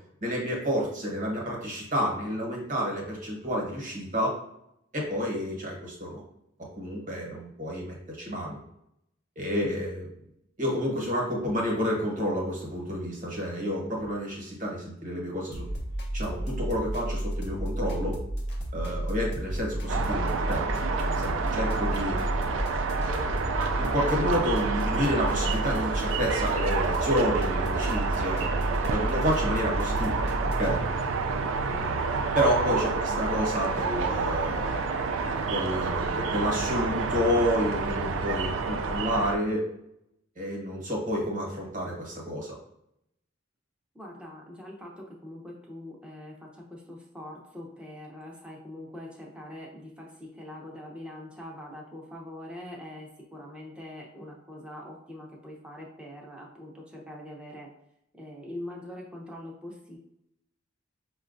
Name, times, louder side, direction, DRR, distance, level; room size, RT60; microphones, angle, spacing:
voice 1, 0.2-4.4 4.9-6.2 6.8-8.6 9.4-10.1 10.6-15.6 16.1-18.2 18.7-22.2 23.0-23.3 23.8-28.4 28.9-30.8 32.3-34.8 35.4-39.7 40.4-42.6, equal, 40° right, -2 dB, 1.0 m, -30 dB
sound 1, 15.5-30.7, right 1 dB, 55° left, 0.6 m, -32 dB
sound 2, 19.9-39.4, right 4 dB, 75° right, 0.3 m, -29 dB
voice 2, 31.6-32.0 32.8-32.9 43.9-57.7 58.1-60.0, left 1 dB, 5° right, -2 dB, 0.6 m, -43 dB
5.4 x 2.2 x 2.5 m, 0.77 s
head